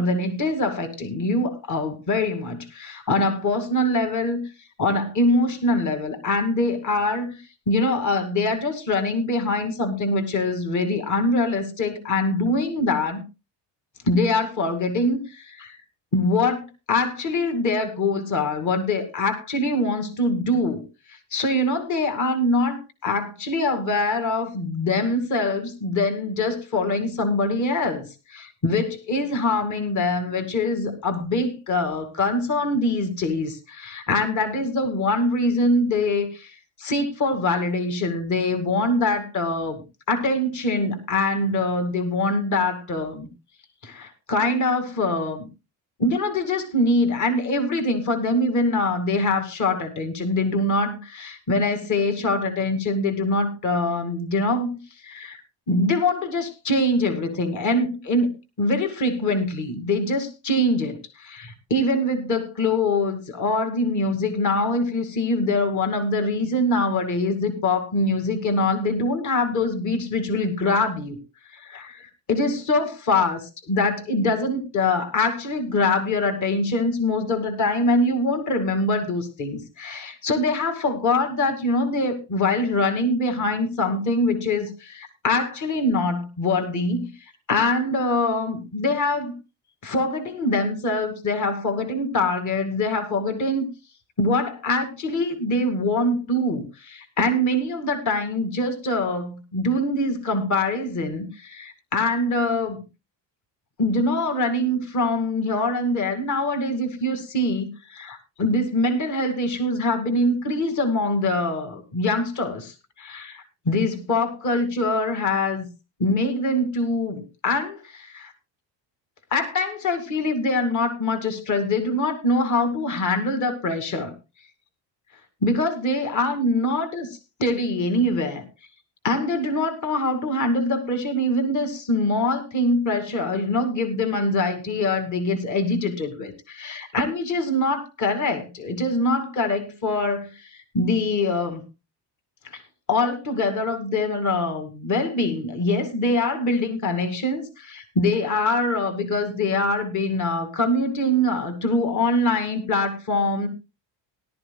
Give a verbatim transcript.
then it is affecting you uh, very much on a personal level, on an emotional level. And they are, you know uh, they are just running behind something which is very unrealistic, and doing that they are forgetting what actually their goals are, what they actually wants to do. So you know they are not actually aware of themselves, then just following somebody else, which is harming them, which is a big uh, concern these days. And that is the one reason they seek for validation. They want that uh, attention, and uh, they want that uh, kind of uh, you know they just need, and everything for them, even uh, they have short attention. They do not, when I say short attention, they do not um, you know they want to just change everything, and in very frequently they just change it, even with the clothes or the music. Now if you see, if they're one of the reason nowadays, the pop music and all, they don't have those beats which will grab you. It is so fast that it doesn't uh, actually grab your attentions most of the time, and you won't remember those things. So they have forgot that, you know they, while running behind something which is actually not worthy, and um they have forgetting themselves, they have forgetting targets, they have forgetting what actually they want to. And many of the time just uh, doing these comparison, and uh, you know running from here and there. Nowadays if you see, these mental health issues have been increased among the youngsters. This pop culture has made them to, and at times I feel if they are not much stressed, they do not know how to handle the pressure, because they are not steady anywhere, and they do not know how to handle the pressure. Even the small thing pressure, you know give them anxiety, or they get agitated with, and which is not correct. It is not correct for the um, altogether of their uh, well-being. Yes, they are building connections. They are uh, because they are been uh, commuting uh, through online platform,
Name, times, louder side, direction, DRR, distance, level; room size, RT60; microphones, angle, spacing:
voice 1, 0.0-4.4 4.8-13.2 14.0-15.8 16.1-20.8 21.1-43.3 43.8-45.5 46.0-55.4 55.7-58.3 58.6-71.2 71.5-87.1 87.5-89.3 89.8-93.7 94.2-102.8 103.8-115.7 116.0-118.3 119.3-124.1 125.4-128.4 129.0-140.5 140.7-141.6 142.4-142.6 142.9-153.5, left 2 dB, 40° left, 7 dB, 2.3 m, -24 dB
19.0 x 12.0 x 2.3 m, 0.27 s
cardioid pair, 130°, 45 cm